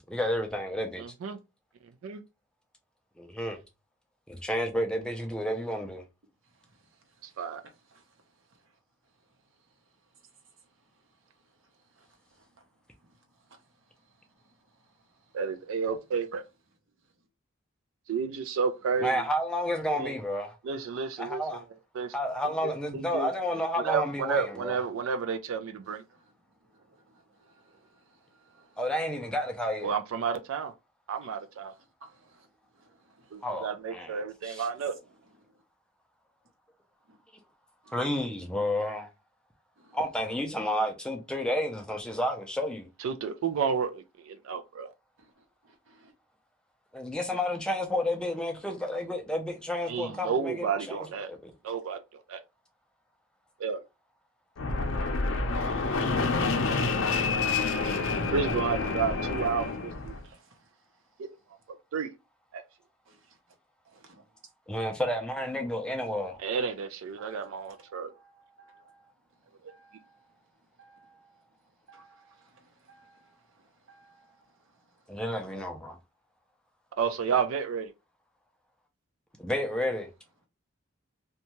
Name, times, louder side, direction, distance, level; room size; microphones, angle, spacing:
voice 1, 0.1-1.0 3.2-3.6 4.3-6.0 19.0-20.5 21.2-21.6 22.1-24.8 28.8-29.9 33.4-34.1 34.4-34.7 37.9-39.1 39.9-42.9 46.9-51.0 51.3-51.5 64.7-66.4 75.1-76.0 79.4-80.1, left 1 dB, 5° left, 0.4 m, -31 dB
voice 2, 1.0-1.4 2.0-2.2 7.2-7.6 15.3-16.4 18.1-19.2 19.9-20.2 20.6-21.6 21.9-22.1 22.6-23.3 23.8-26.0 29.8-30.7 31.1-31.7 33.3-34.9 43.0-44.9 49.9-51.3 51.6-52.4 53.6-53.8 58.3-60.1 61.2-61.3 61.9-62.1 62.5-62.6 66.4-68.1 77.0-77.9, right 6 dB, 85° right, 0.4 m, -31 dB
Fixed-wing aircraft airplane, 54.6-60.2, left 3 dB, 70° left, 0.5 m, -28 dB
voice 3, 67.9-68.3 68.6-69.0 69.7-70.0 70.8-71.2 71.9-72.2 72.9-73.1 73.9-74.1, right 4 dB, 70° right, 0.7 m, -57 dB
2.6 x 2.2 x 2.9 m
head